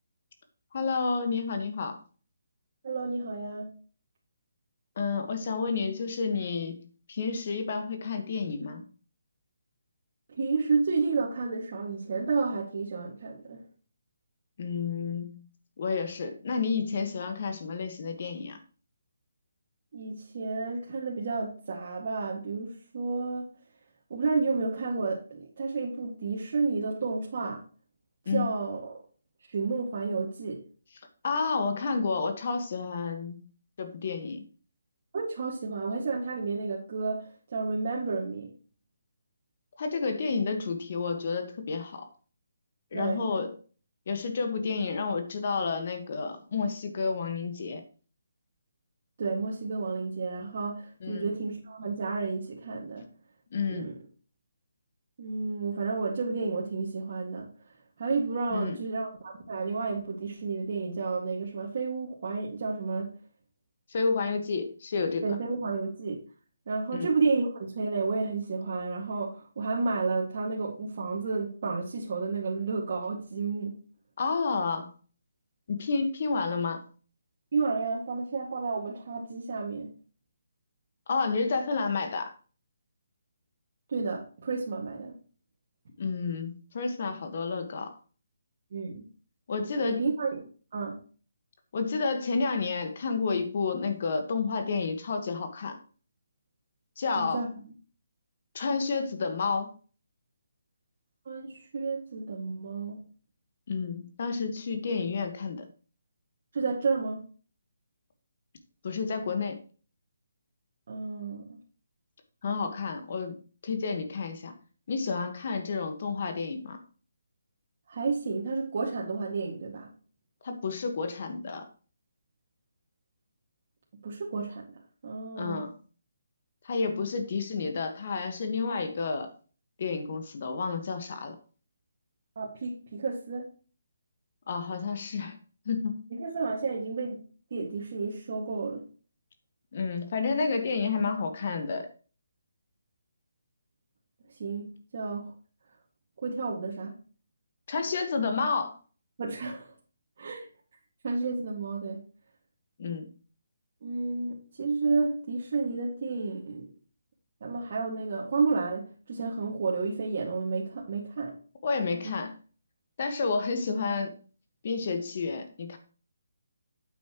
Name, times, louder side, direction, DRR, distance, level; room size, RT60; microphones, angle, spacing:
voice 1, 0.7-2.0 5.0-6.8 7.1-8.8 14.6-15.4 15.8-18.6 28.2-28.5 31.2-33.4 33.8-34.4 39.8-42.1 42.9-43.5 44.1-47.8 51.0-51.3 53.5-53.9 58.5-58.8 63.9-65.2 66.9-67.1 74.2-74.9 75.7-76.8 81.1-82.3 86.0-87.9 89.5-90.1 91.7-95.8 97.0-97.4 98.5-99.7 103.7-105.7 108.8-109.6 112.4-113.3 113.6-114.5 114.9-116.8 120.4-121.7 125.4-125.7 126.6-129.3 129.8-131.4 134.5-135.4 135.6-136.1 139.7-141.9 147.7-148.8 152.8-153.1 161.6-162.3 163.0-164.1 164.6-165.8, left 4 dB, 50° left, 7 dB, 1.5 m, -30 dB
voice 2, 2.8-3.7 10.4-13.7 19.9-23.5 24.1-27.6 28.3-29.0 29.5-30.6 35.1-38.5 42.9-43.2 49.2-53.1 53.7-54.0 55.2-57.5 58.0-63.2 65.2-66.2 66.7-73.7 77.5-79.9 83.9-85.1 88.7-89.0 89.8-91.0 97.2-97.5 101.3-103.0 106.5-107.2 110.9-111.6 117.9-119.9 124.0-124.7 125.0-125.6 132.4-133.5 136.1-137.2 137.5-138.8 144.4-145.3 146.2-146.9 149.2-149.7 150.2-150.5 151.0-152.0 153.8-156.7 157.4-161.4 162.0-162.1, right 4 dB, 50° right, -4 dB, 2.1 m, -31 dB
9.5 x 8.5 x 3.1 m, 0.38 s
hypercardioid pair, 165°, 0 cm